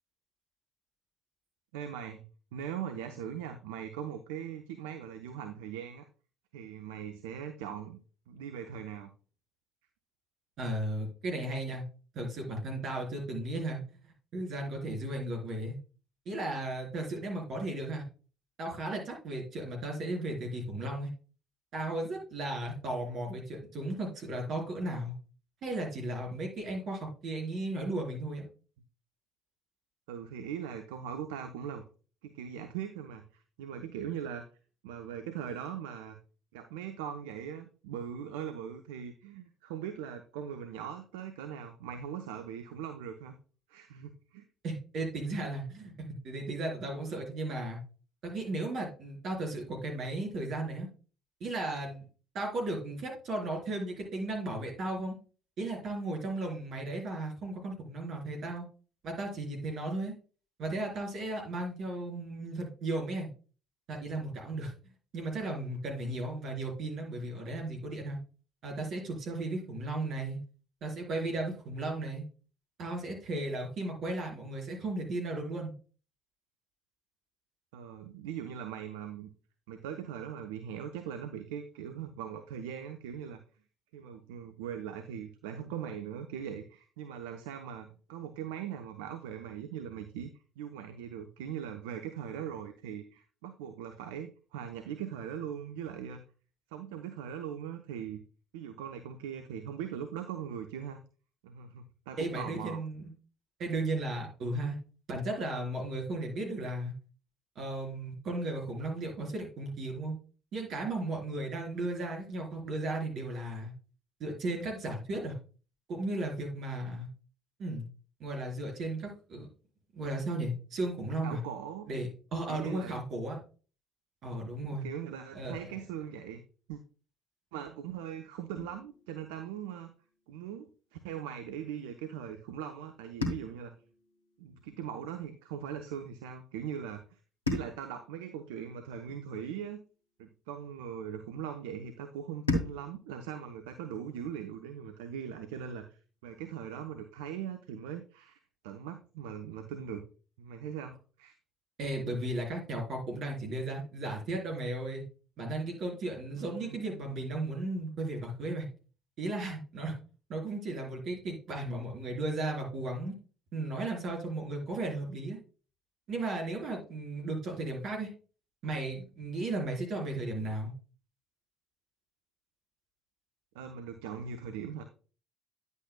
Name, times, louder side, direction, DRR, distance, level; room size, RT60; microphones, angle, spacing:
voice 1, 1.7-2.2 2.5-6.0 6.5-8.0 8.3-9.1 30.1-31.8 32.2-34.5 34.8-36.2 36.5-43.3 43.7-44.5 77.7-79.3 79.7-83.4 83.9-90.3 90.6-96.2 96.7-98.2 98.5-101.0 101.4-102.8 121.2-121.9 122.5-122.9 124.8-126.4 126.7-126.8 127.5-129.9 130.3-133.7 134.4-137.2 137.5-139.8 140.2-150.1 150.4-151.3 156.4-156.8 173.5-174.8, right 8 dB, 70° right, 8 dB, 0.6 m, -40 dB
voice 2, 10.6-11.8 12.1-13.8 14.3-15.8 16.3-18.0 18.6-21.1 21.7-25.1 25.6-28.5 44.6-45.9 46.2-47.8 48.2-50.9 51.4-52.1 52.3-55.2 55.6-58.6 59.0-60.1 60.6-63.3 63.9-64.7 65.1-68.2 68.6-70.4 70.8-72.2 72.8-75.7 102.2-103.1 103.6-104.8 105.1-106.9 107.6-110.1 110.5-113.7 114.2-115.3 115.9-117.1 117.6-117.9 118.2-119.5 119.9-121.4 121.9-123.4 124.2-124.9 125.3-125.6 151.8-155.0 155.4-158.7 159.2-160.0 160.3-163.1 163.5-165.4 166.1-168.1 168.6-170.7, right 2 dB, 55° right, 1 dB, 3.7 m, -35 dB
sound 1, 128.6-130.8 133.2-135.5 137.5-139.9 142.5-145.0, left 2 dB, 90° left, 1.1 m, -40 dB
10.0 x 8.2 x 2.2 m, 0.36 s
figure-of-eight pair, 50°, 0 cm